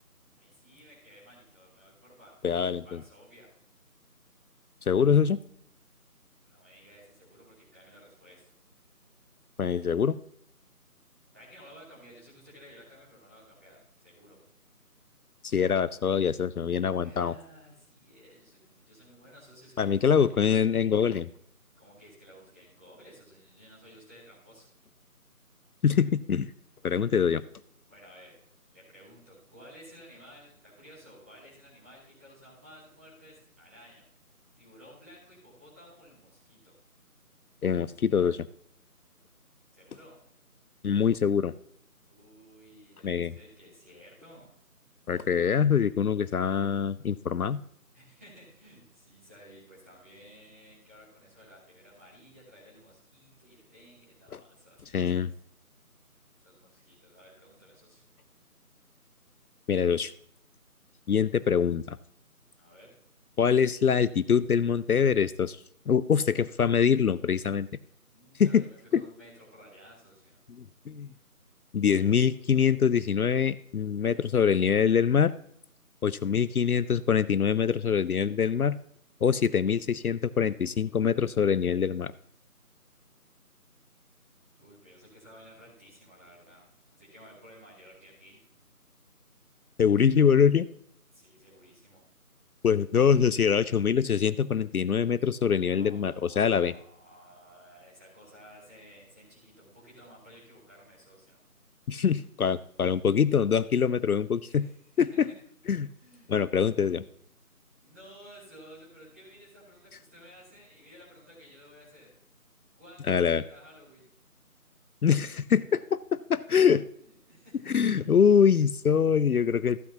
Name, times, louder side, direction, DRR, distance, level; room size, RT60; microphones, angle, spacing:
voice 1, 0.3-2.5 2.8-3.5 6.4-8.5 11.3-14.4 16.9-21.1 21.8-24.7 27.9-28.4 28.7-34.0 34.5-36.8 39.7-40.2 42.1-44.5 47.9-55.2 56.4-58.0 62.6-62.9 66.1-66.3 68.1-70.4 84.6-88.4 91.1-92.0 95.7-101.4 104.5-105.4 106.0-106.4 106.8-106.9 107.8-112.1 112.7-114.1 117.0-117.9, equal, 10° right, -9 dB, 2.6 m, -54 dB
voice 2, 2.4-3.0 4.9-5.4 9.6-10.2 15.4-17.3 19.8-21.2 25.8-26.5 26.8-27.4 37.6-38.5 40.8-41.5 43.0-43.3 45.1-47.6 54.3-54.4 54.9-55.3 59.7-60.1 61.1-62.0 63.4-65.6 65.9-67.7 68.4-68.6 68.9-69.0 70.6-71.1 71.7-75.3 76.0-78.8 79.2-82.1 89.8-90.7 92.6-96.7 101.9-104.7 105.0-105.3 105.7-105.9 106.3-107.0 113.1-113.4 115.0-116.8 117.7-119.8, left 7 dB, 70° left, 17 dB, 0.5 m, -24 dB
14.5 x 8.2 x 2.8 m, 0.67 s
figure-of-eight pair, 170°, 46 cm